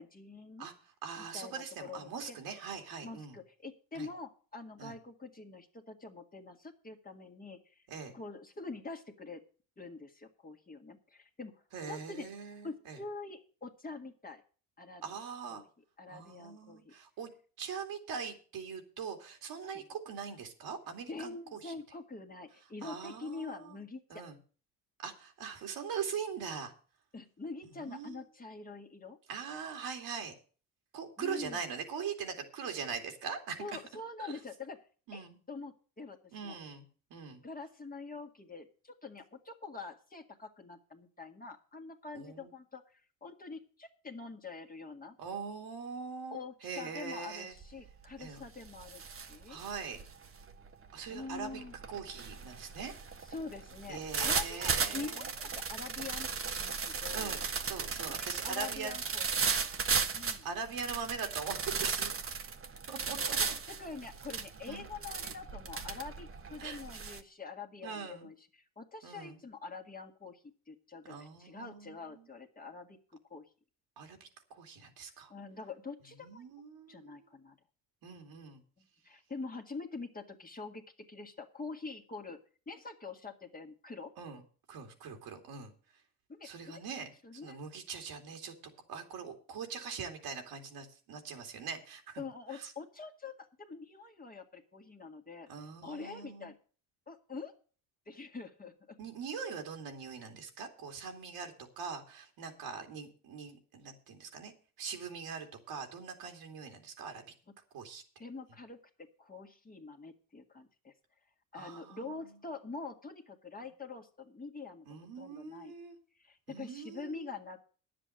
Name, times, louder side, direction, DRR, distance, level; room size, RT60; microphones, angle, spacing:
voice 1, 0.0-0.7 1.2-2.4 3.0-7.8 8.1-9.4 9.8-12.3 12.6-14.4 14.8-15.0 15.5-15.7 16.0-16.9 19.7-19.9 21.1-24.2 27.1-29.2 31.2-31.6 33.6-34.8 35.1-36.6 37.4-45.2 46.3-49.6 51.1-51.8 53.3-57.3 58.2-59.5 60.1-60.5 63.2-63.4 63.7-73.0 73.3-73.5 75.3-76.4 76.9-77.6 79.0-80.8 81.1-84.1 86.3-86.8 87.2-87.6 92.2-95.5 95.8-96.6 97.1-97.5 98.1-99.0 108.2-110.9 111.5-114.9 115.2-115.7 116.2-117.6, left 4 dB, 25° left, 4 dB, 2.0 m, -45 dB
voice 2, 0.6-3.4 3.9-4.1 4.8-4.9 7.9-8.1 11.7-13.0 15.0-15.6 16.1-17.3 17.6-21.7 22.8-23.8 24.1-24.4 25.0-26.7 27.7-28.2 29.3-30.3 30.9-33.6 34.3-34.4 35.1-35.4 36.3-36.8 37.1-37.4 42.1-42.5 45.2-47.5 48.2-48.4 49.5-50.0 50.9-51.6 51.9-52.9 53.9-55.3 57.1-57.4 57.6-59.0 60.4-62.1 62.9-63.5 64.7-64.8 66.6-66.8 67.8-68.3 69.0-69.4 71.1-72.3 74.0-75.3 76.2-77.3 78.0-78.6 84.2-84.4 84.7-85.7 86.4-88.5 88.9-92.2 92.5-92.7 95.5-96.5 99.0-104.5 104.8-107.3 107.7-108.0 111.5-112.2 114.9-116.0 116.5-117.3, right 6 dB, 70° right, 5 dB, 2.7 m, -42 dB
sound 1, 47.6-47.9 48.3-67.2, right 5 dB, 35° right, 1.3 m, -36 dB
10.0 x 7.7 x 7.7 m, 0.39 s
supercardioid pair, 75°, 38 cm